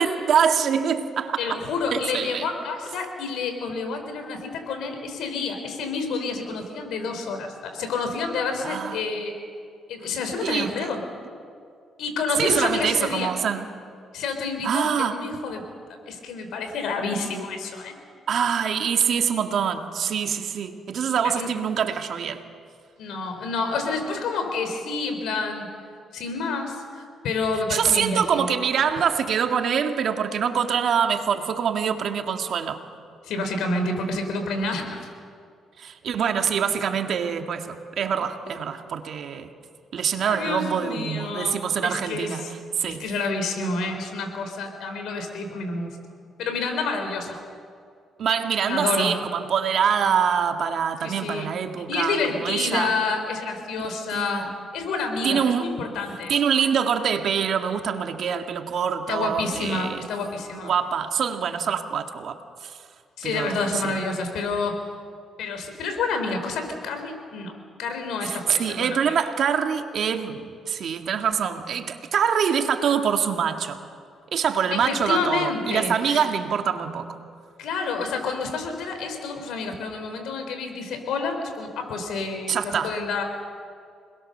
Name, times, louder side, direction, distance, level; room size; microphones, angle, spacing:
voice 1, 0.0-1.6 1.9-2.5 8.6-9.0 10.4-10.9 12.4-13.7 14.6-15.2 18.3-22.4 27.7-32.8 35.8-39.5 39.9-42.4 42.8-43.0 48.2-53.0 53.8-54.6 55.2-55.7 56.3-60.0 60.6-62.4 62.6-62.7 63.2-63.7 68.2-73.8 74.3-77.2 82.5-83.0, right 7 dB, 65° right, 1.9 m, -25 dB
voice 2, 1.4-9.3 9.9-11.0 12.0-13.3 14.1-15.7 16.1-18.0 21.2-21.5 23.0-25.7 26.1-28.5 33.2-35.0 40.2-42.5 42.9-46.0 46.4-47.4 48.7-49.2 51.0-51.5 51.9-56.3 56.6-56.7 59.1-60.7 63.2-64.8 65.4-67.5 67.8-69.3 74.7-76.2 77.6-83.2, left 4 dB, 80° left, 4.1 m, -29 dB
27.5 x 21.0 x 6.7 m
cardioid pair, 90°, 0 cm